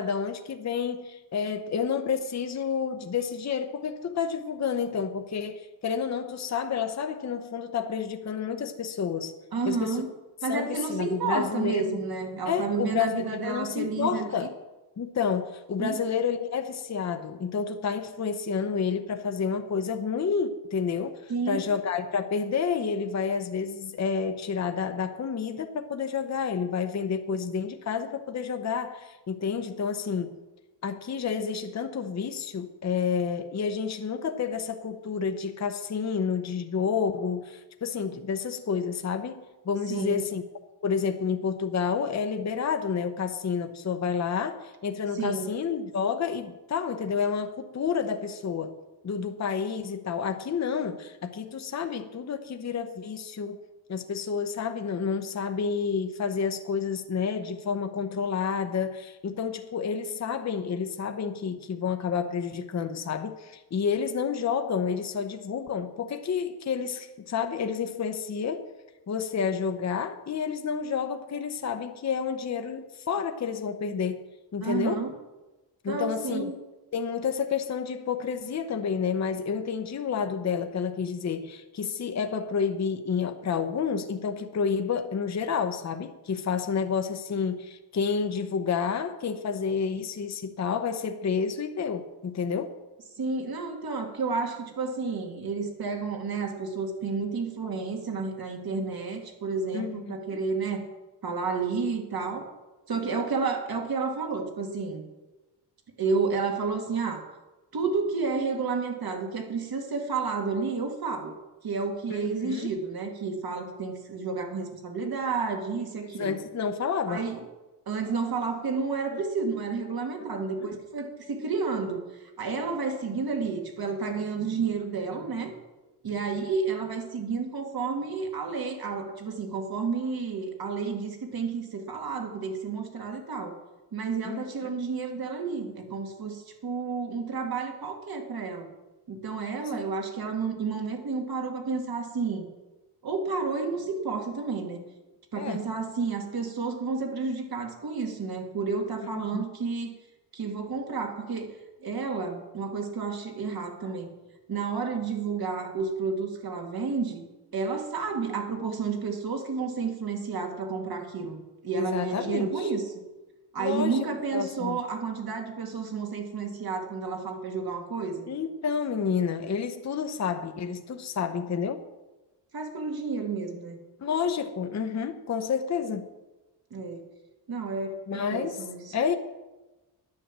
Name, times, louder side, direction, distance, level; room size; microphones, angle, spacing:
voice 1, 0.0-9.3 9.7-10.0 10.5-12.0 12.4-14.5 15.0-30.3 30.8-40.4 40.8-48.7 49.0-53.6 53.9-68.7 69.1-74.2 74.5-75.1 75.8-76.5 76.9-92.7 99.7-100.4 112.1-112.7 116.1-117.2 119.1-119.2 120.6-120.8 134.2-134.4 145.4-145.6 149.1-149.5 161.8-162.5 163.6-164.0 164.3-164.8 168.3-171.8 174.0-176.1 178.1-178.6 178.9-179.2, left 6 dB, 40° left, 0.8 m, -30 dB
voice 2, 9.5-10.1 10.4-14.3 15.8-16.0 21.3-21.7 39.9-40.2 45.1-45.5 74.6-75.1 75.9-76.6 93.2-100.9 101.2-102.5 102.9-105.0 106.0-107.3 107.7-111.3 111.6-116.4 117.1-117.4 117.9-125.5 126.0-133.5 133.9-138.7 139.1-142.5 143.0-144.8 145.3-149.9 150.3-151.5 151.8-154.1 154.5-157.2 157.5-161.4 161.6-162.8 163.5-168.3 172.5-173.8 176.7-177.0 177.5-179.0, right 4 dB, 60° right, 2.2 m, -31 dB
10.0 x 9.9 x 7.5 m
wide cardioid pair, 145°, 41 cm